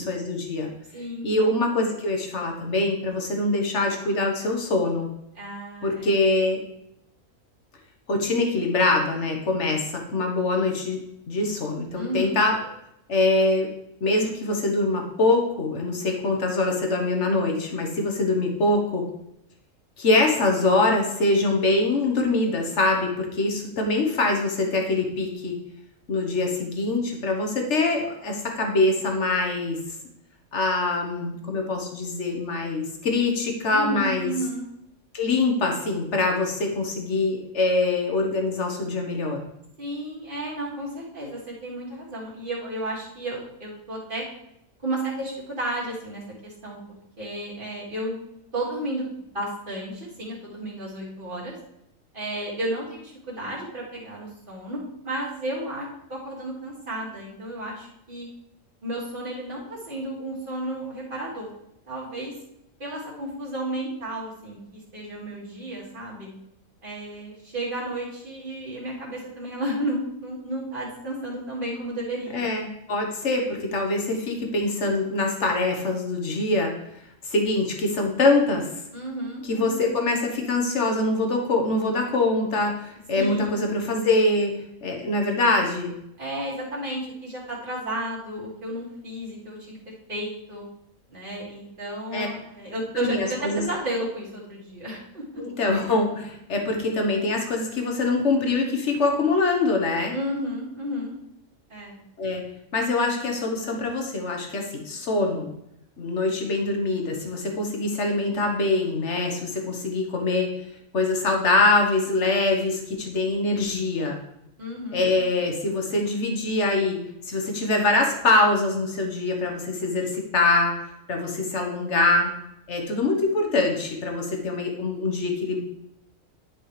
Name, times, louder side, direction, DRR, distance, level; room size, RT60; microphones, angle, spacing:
voice 1, 0.1-0.7 1.2-5.1 5.8-6.6 8.1-11.0 11.3-12.6 13.1-13.7 14.0-19.1 20.0-25.6 26.1-29.8 30.5-34.3 35.1-39.4 72.3-76.7 77.2-78.7 79.5-85.9 92.1-92.3 92.9-93.6 95.4-100.2 102.2-102.4 102.7-105.5 106.0-110.5 110.9-114.2 114.9-117.0 117.3-120.7 121.1-122.3 122.7-125.6, left 2 dB, 60° left, 2 dB, 1.6 m, -24 dB
voice 2, 0.9-1.3 5.3-6.2 11.9-12.4 33.7-34.7 39.8-44.2 44.8-46.8 47.2-48.2 48.5-51.6 52.1-58.3 58.8-61.5 61.9-62.3 62.8-66.3 66.8-72.5 78.9-79.9 83.1-83.7 86.2-89.8 90.1-90.7 91.1-95.4 100.1-101.1 101.7-102.0 114.6-115.1, right 1 dB, 40° right, -5 dB, 2.6 m, -32 dB
10.5 x 5.5 x 3.3 m, 0.79 s
omnidirectional pair, 1.4 m